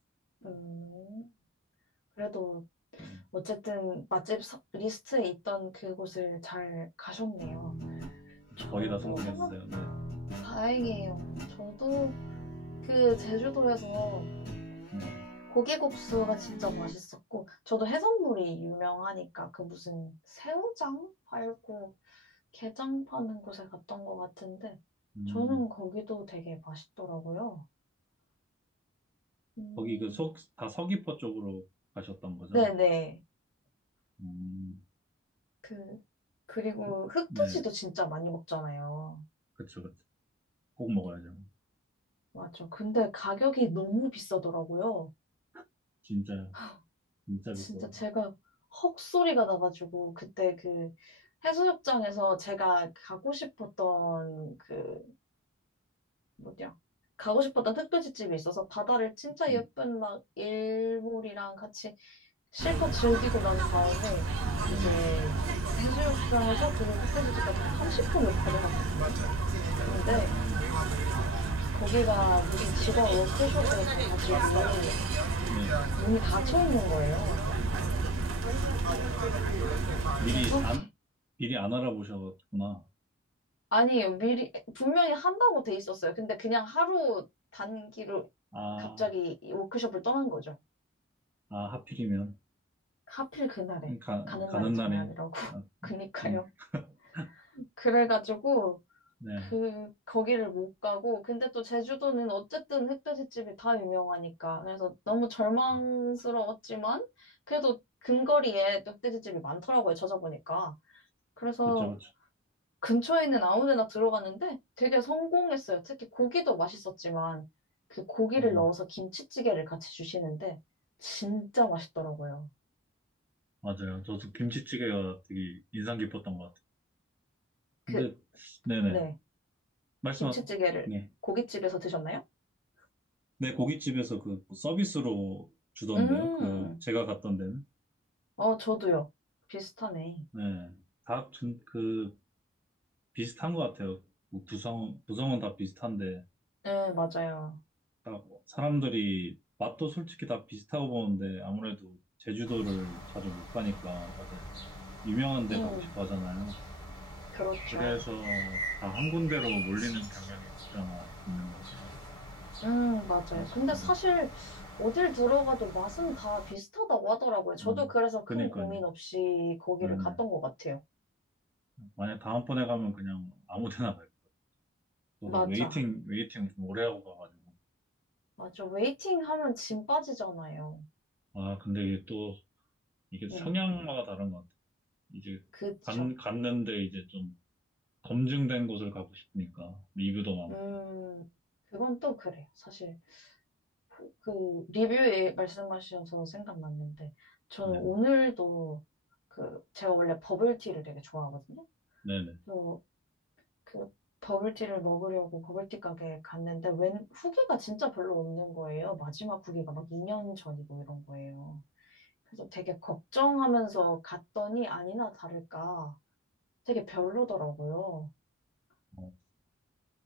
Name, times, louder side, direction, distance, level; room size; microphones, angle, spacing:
voice 1, 0.4-1.3 2.2-2.6 2.9-7.7 8.6-9.5 10.4-11.3 11.6-12.1 12.8-14.3 15.5-22.2 22.5-24.7 25.3-27.6 29.6-30.2 32.5-33.2 35.6-36.0 36.5-39.2 42.3-45.1 46.5-46.8 47.6-48.3 48.7-55.0 56.4-56.7 57.2-62.2 62.5-64.2 64.7-65.3 65.8-69.2 69.8-70.3 71.7-75.0 76.0-77.4 79.7-79.8 80.3-80.8 83.7-84.5 84.7-87.2 87.5-88.2 88.8-90.5 93.1-93.9 94.3-95.5 95.8-96.4 97.6-98.8 99.4-107.1 107.5-107.7 108.0-110.7 111.4-111.9 112.8-117.4 117.9-120.6 121.0-122.5 127.9-128.0 128.9-129.1 130.2-130.9 131.2-132.2 135.9-136.8 138.4-139.1 139.5-140.2 146.6-147.6 155.5-155.9 157.3-158.0 162.6-170.8 175.3-175.8 178.4-180.8 183.3-183.5 185.5-186.1 190.5-191.2 191.7-193.3 193.9-197.1 197.5-198.8 199.4-201.6 202.5-202.8 203.7-203.8 204.2-211.6 212.5-215.9 216.7-218.1, left 1 dB, 75° left, 1.4 m, -31 dB
sound 1, 7.4-16.9, equal, 50° left, 1.2 m, -41 dB
voice 2, 8.7-9.9 14.9-15.2 25.1-25.6 29.8-31.6 32.0-32.7 34.2-34.8 36.9-37.0 37.3-37.6 39.6-39.9 40.8-41.4 45.5-45.6 46.0-46.5 47.3-47.8 59.5-59.6 64.7-65.0 70.0-70.6 75.5-75.8 79.0-79.1 80.2-80.9 81.4-82.8 88.5-89.0 91.5-92.3 93.9-95.1 95.5-95.9 96.2-96.4 96.7-97.4 99.2-99.5 111.7-112.1 118.4-118.6 123.6-126.5 127.9-128.1 128.4-129.0 130.0-130.4 130.9-131.0 133.4-135.5 135.8-137.6 140.3-140.8 141.1-142.2 143.1-144.0 144.3-146.2 148.0-154.5 155.0-156.6 157.7-161.6 163.3-163.9 167.6-167.9 168.3-168.8 169.8-170.2 171.8-174.1 175.2-177.3 181.3-182.4 183.1-184.4 185.1-185.4 185.9-187.3 188.0-190.6 197.6-197.9 202.0-202.4 219.0-219.1, equal, 10° right, 0.4 m, -35 dB
sound 2, 62.6-80.8, right 3 dB, 90° right, 0.6 m, -30 dB
sound 3, 152.4-166.5, right 1 dB, 20° left, 1.1 m, -42 dB
2.6 x 2.5 x 2.5 m
head